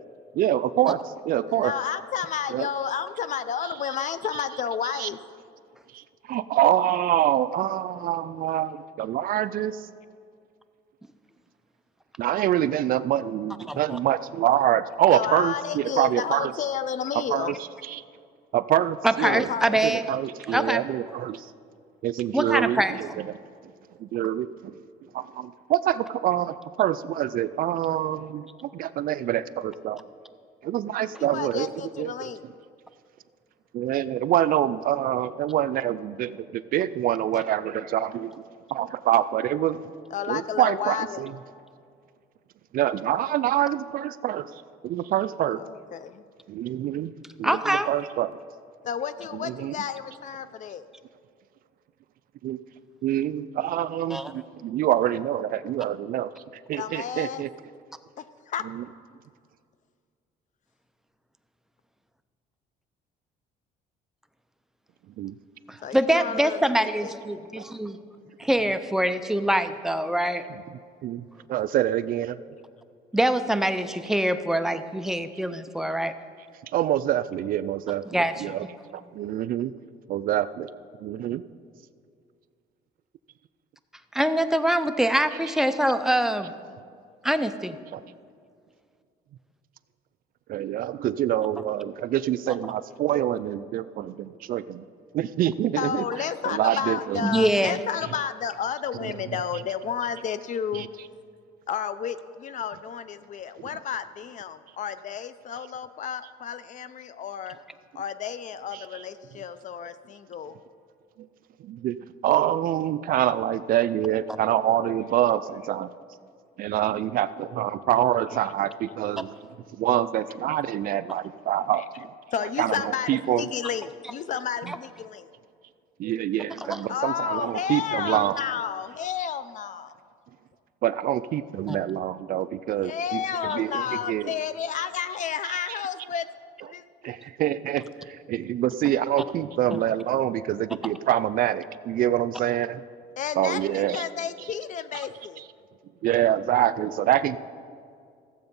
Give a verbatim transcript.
Yeah, of course. Yeah, of course. No, I'm talking about yeah. yo. I'm talking about the other women. I ain't talking about your wife. Oh, um, the largest. No, I ain't really been nothing much, nothing much large. Oh, a purse. Yeah, probably a purse. A purse. A purse. A purse. Yeah, a bag. A purse. Yeah, okay. I did a purse. And some what kind of purse? Yeah. Jewelry. Um, what type of uh, purse was it? Um, I forgot the name of that purse though. It was nice stuff. It, it, it, it, it wasn't no, uh, it wasn't that, the, the, the big one or whatever that y'all be talking about, but it was, oh, like it was quite pricey. No, no, no, it was a first purse. It was a first purse. Okay. Mm-hmm. Okay. A first purse. So what you what mm-hmm. you got in return for that? Mm-hmm. Um, you already know that. You already know. mm-hmm. But that that's somebody that you that you cared for, that you liked though, right? Mm-hmm. Uh, say that again. That was somebody that you cared for, like you had feelings for, right? Oh, most definitely, yeah, most definitely. Gotcha. Yeah. Mm-hmm. Most definitely. Mm-hmm. Ain't nothing wrong with that. I appreciate your um honesty. Okay, yeah, because you know, uh, I guess you could say my spoiling is different than tricking. So let's talk about the, yeah. let's talk about the other women though, the ones that you are with, you know, doing this with. What about them? Are they solo polyamory, or are they in other relationships or single? Um, kind of like that, yeah. Kind of all the above sometimes, and uh, you have to um, prioritize because ones that's not in that lifestyle. So you somebody people, sneaky link. You somebody sneaky link. Yeah, yeah. But sometimes oh, I don't keep them long. No, hell no. But I don't keep them that long though because hell you, no, you get, Teddy. I got had high hopes with. But see, I don't keep them that long because they could get problematic. You get what I'm saying? And so, that's yeah. because they cheating, basically. Yeah, exactly. So that can.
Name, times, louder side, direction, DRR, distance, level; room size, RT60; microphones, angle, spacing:
voice 1, 0.4-1.0 1.2-1.7 2.5-2.7 5.0-5.1 6.3-9.7 12.2-16.5 17.1-17.6 17.9-18.0 18.5-19.5 19.8-21.4 22.0-23.3 24.0-24.5 25.1-28.5 28.7-30.0 30.6-32.3 33.7-38.3 38.7-39.8 40.3-41.3 42.7-44.5 44.8-45.6 46.5-47.1 47.4-48.3 49.4-49.8 52.4-52.6 53.0-56.3 56.7-57.5 58.6-58.9 65.2-65.3 70.5-70.6 71.0-71.2 71.5-72.4 76.7-78.7 78.9-79.7 80.1-80.7 81.0-81.4 87.9-88.0 90.5-94.8 95.1-97.3 99.0-99.6 100.8-100.9 108.9-109.0 111.7-112.0 112.2-115.9 116.6-119.3 119.8-121.8 122.4-123.4 124.6-124.8 126.0-128.4 130.8-133.2 133.5-134.4 135.7-135.8 137.0-137.8 138.3-142.8 143.3-144.0 146.0-147.4, right 12 dB, 55° right, 16 dB, 0.4 m, -25 dB
voice 2, 1.5-5.2 15.1-17.6 19.2-19.8 31.2-32.4 40.1-41.2 45.5-46.2 48.8-50.8 56.8-57.4 58.2-58.6 65.8-67.1 95.7-100.9 101.7-107.6 107.9-110.6 121.7-121.8 122.3-125.3 126.9-129.9 132.8-136.3 136.6-137.1 143.2-145.4, left 8 dB, 50° left, 14 dB, 0.6 m, -31 dB
voice 3, 13.7-14.0 19.0-20.0 20.5-20.8 22.3-23.0 37.3-37.4 47.4-47.9 54.1-54.3 65.7-68.0 68.4-70.5 73.1-76.1 78.1-78.7 84.1-86.5 87.2-87.8 92.6-92.7 97.2-97.8 119.2-119.3 124.7-124.8 126.6-126.8 131.7-131.8 138.8-139.0 139.7-139.8 140.7-140.9, right 1 dB, 5° right, 9 dB, 0.5 m, -24 dB
15.0 x 7.7 x 5.4 m, 2.2 s
cardioid pair, 110°, 17 cm